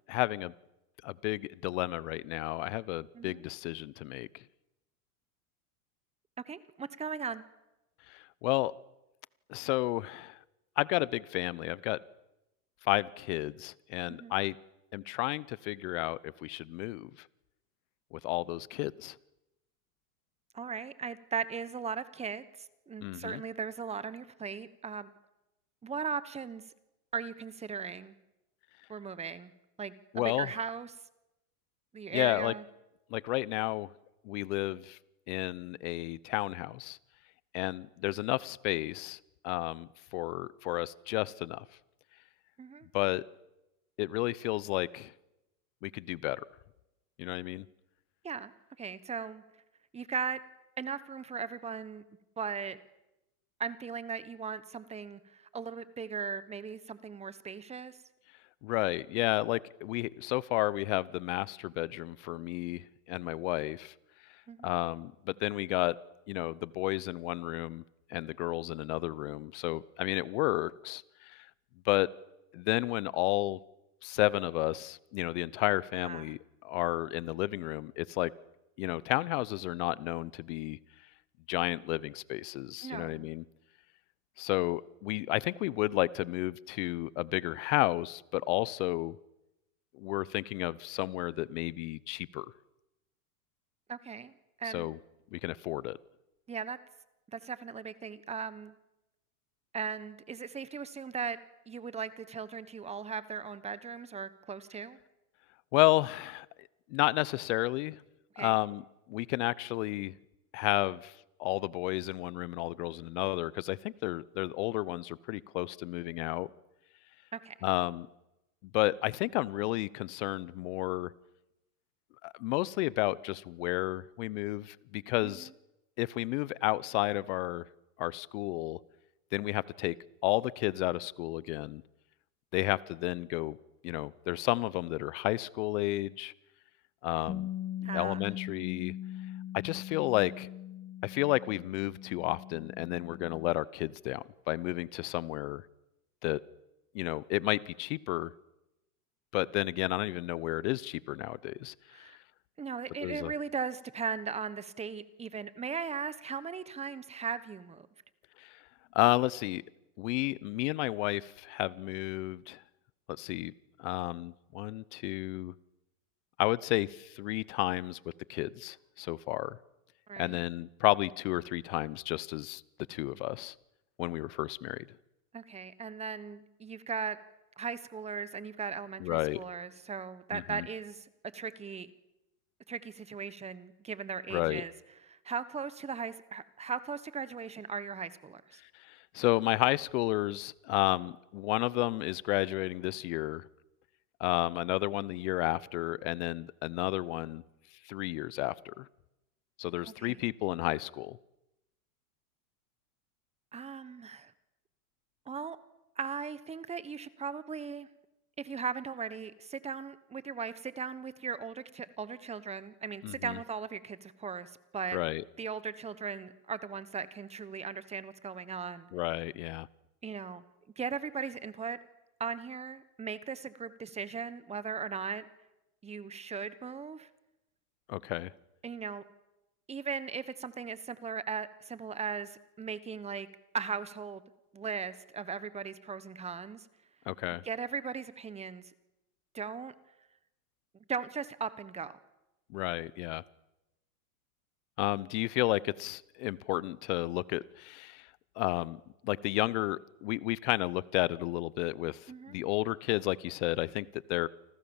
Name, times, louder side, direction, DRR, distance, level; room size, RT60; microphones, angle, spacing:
voice 1, 0.1-0.5 1.0-4.4 8.1-8.7 9.5-10.4 10.8-12.0 12.8-14.6 14.9-17.3 18.1-19.1 23.0-23.4 30.1-30.5 32.1-32.5 33.1-33.9 34.2-35.0 35.3-37.0 37.5-39.2 39.4-41.6 42.9-43.2 44.0-45.1 45.8-46.4 47.2-47.7 58.6-63.9 64.6-65.9 66.3-67.8 68.1-71.5 71.8-72.1 72.5-73.6 74.0-76.4 76.6-78.3 78.8-80.8 81.5-83.4 84.4-89.2 89.9-92.5 94.7-95.0 95.3-96.0 105.7-106.5 106.9-108.0 108.4-108.8 109.1-110.1 110.5-111.1 111.4-116.5 117.6-118.1 118.7-121.1 122.2-125.5 126.0-127.6 128.0-128.8 129.3-129.9 130.2-131.8 132.5-133.6 133.8-136.3 137.0-137.5 137.9-138.9 139.5-140.5 141.0-145.6 146.2-146.4 146.9-148.3 149.3-152.1 153.0-153.3 158.4-158.6 158.9-159.6 160.0-162.6 163.1-163.5 163.8-165.5 166.4-168.0 168.3-169.6 170.2-172.6 172.9-173.5 174.0-174.9 179.0-179.4 180.3-180.7 184.3-184.6 188.8-193.4 194.2-197.4 197.8-198.9 199.6-201.2 213.0-213.4 214.9-215.2 218.9-219.7 227.9-228.3 237.1-237.4 242.5-243.2 244.8-248.1 248.4-254.3, left 20 dB, 55° left, 22 dB, 1.0 m, -32 dB
voice 2, 6.5-7.4 14.0-14.3 20.5-25.1 25.8-26.6 27.1-28.2 28.9-29.5 29.8-31.0 31.9-32.6 42.6-42.9 48.2-48.5 48.8-49.4 49.9-50.4 50.8-52.0 52.4-52.8 53.6-58.0 64.5-64.7 75.9-76.3 82.8-83.3 93.9-94.3 94.6-94.9 96.5-96.8 97.3-98.8 99.7-101.4 101.7-105.0 108.3-108.6 117.3-117.5 125.2-125.5 137.8-138.3 151.9-152.2 152.6-157.9 170.1-170.4 175.3-177.2 177.6-181.9 182.7-184.7 185.1-188.6 199.8-200.2 203.5-204.3 205.3-205.6 206.0-207.9 208.4-215.0 215.4-218.9 220.0-220.4 220.8-221.8 222.2-225.2 225.8-227.1 228.6-229.0 229.7-233.3 233.5-234.2 234.5-236.7 237.4-238.7 239.3-239.7 240.9-242.0 252.1-252.4, right 6 dB, 15° right, 16 dB, 1.3 m, -38 dB
Bass guitar, 137.3-143.5, left 12 dB, 20° left, 1.1 m, -40 dB
29.5 x 25.5 x 7.3 m, 0.93 s
supercardioid pair, 130°, 43 cm